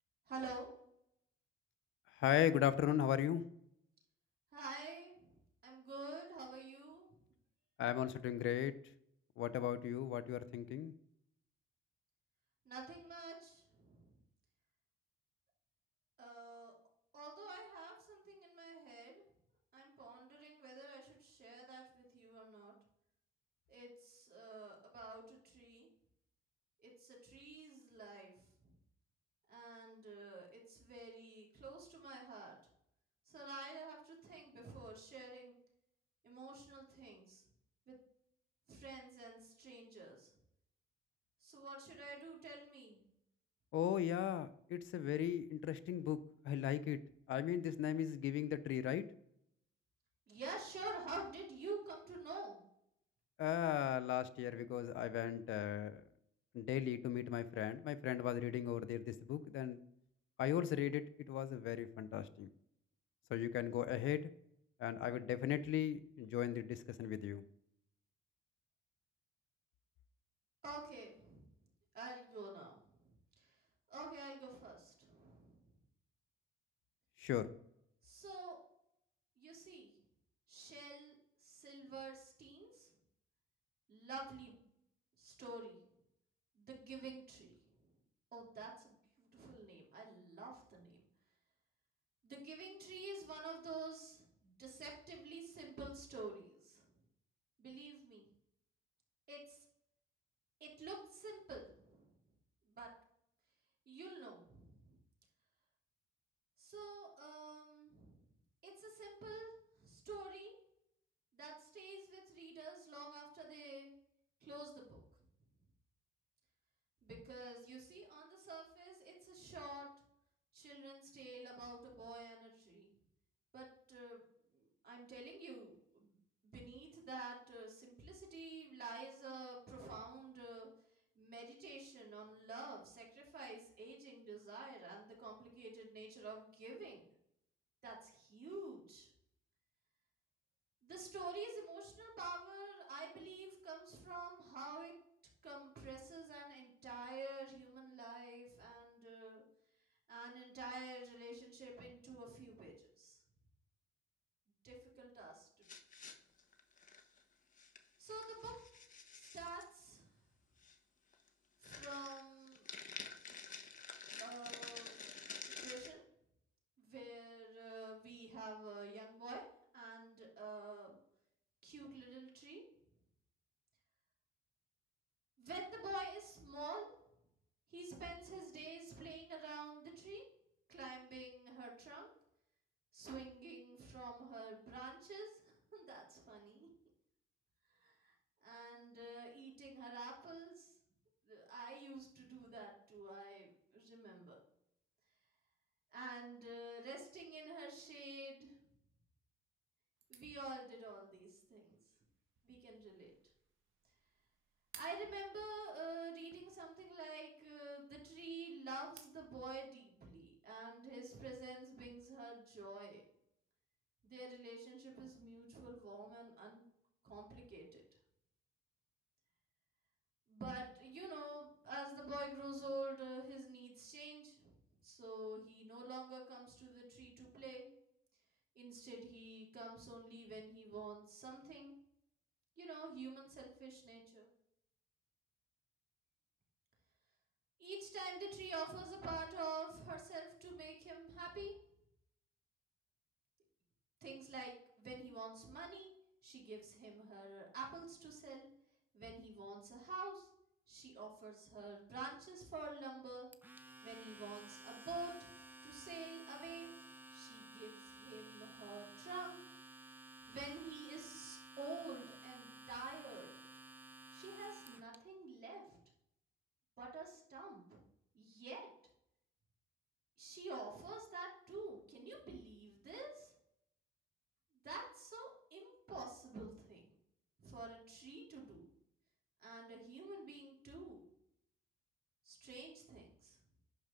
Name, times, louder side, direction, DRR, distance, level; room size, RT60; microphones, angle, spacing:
voice 1, 0.3-0.7 4.5-5.4 5.6-7.2 12.6-14.1 16.2-16.7 17.1-19.2 19.7-22.7 23.7-25.9 26.8-28.7 29.5-32.5 33.3-35.6 36.2-37.4 37.9-38.0 38.7-40.3 41.4-43.0 50.3-52.6 70.6-71.4 71.9-73.6 73.9-75.6 78.0-78.6 79.4-79.9 80.5-82.9 83.9-84.6 85.2-85.8 86.5-87.5 88.3-91.0 92.2-96.9 97.6-98.3 99.3-99.6 100.6-102.1 102.7-102.9 103.9-105.0 106.6-108.2 108.6-110.5 111.3-113.9 114.4-115.0 117.0-119.9 120.5-122.9 123.5-124.2 124.5-126.2 126.5-130.7 131.1-137.0 137.8-139.1 140.8-144.9 145.4-149.4 150.1-153.2 154.6-155.5 158.0-158.6 159.1-160.1 161.6-162.6 164.2-164.9 165.4-166.0 166.8-169.5 169.7-171.0 171.6-172.6 175.4-176.9 177.7-180.2 180.7-182.1 182.9-186.7 187.8-188.1 188.4-190.7 191.2-194.4 195.9-198.6 200.1-201.8 202.4-203.1 204.7-213.0 214.0-216.6 217.0-217.8 220.3-224.6 224.8-227.7 228.5-231.7 232.6-234.3 237.6-241.5 244.0-245.9 246.2-248.5 248.9-250.3 250.7-253.3 253.8-255.3 255.6-256.7 257.1-259.4 260.3-263.3 264.1-265.8 266.8-267.8 268.1-268.7 270.2-273.3 274.6-276.8 277.4-278.7 279.4-281.0 282.2-283.4, right 3 dB, 50° right, -2 dB, 3.1 m, -50 dB
voice 2, 2.2-3.4 7.8-8.7 9.4-10.9 43.7-46.2 46.4-47.0 47.3-49.0 53.4-56.0 56.5-59.8 60.4-62.5 63.3-64.3 64.8-67.4 77.2-77.5, left 11 dB, 75° left, 15 dB, 0.6 m, -37 dB
sound 1, 155.6-157.2 157.6-157.8 158.1-159.7 160.6-160.8 161.1-161.3 161.6-165.9, left 5 dB, 40° left, 1.1 m, -51 dB
sound 2, 200.0-209.2, right 7 dB, 80° right, 1.6 m, -65 dB
Domestic sounds home sounds, 253.3-265.0, right 2 dB, 10° right, 0.5 m, -56 dB
11.0 x 5.1 x 3.7 m, 0.70 s
cardioid pair, 90°, 20 cm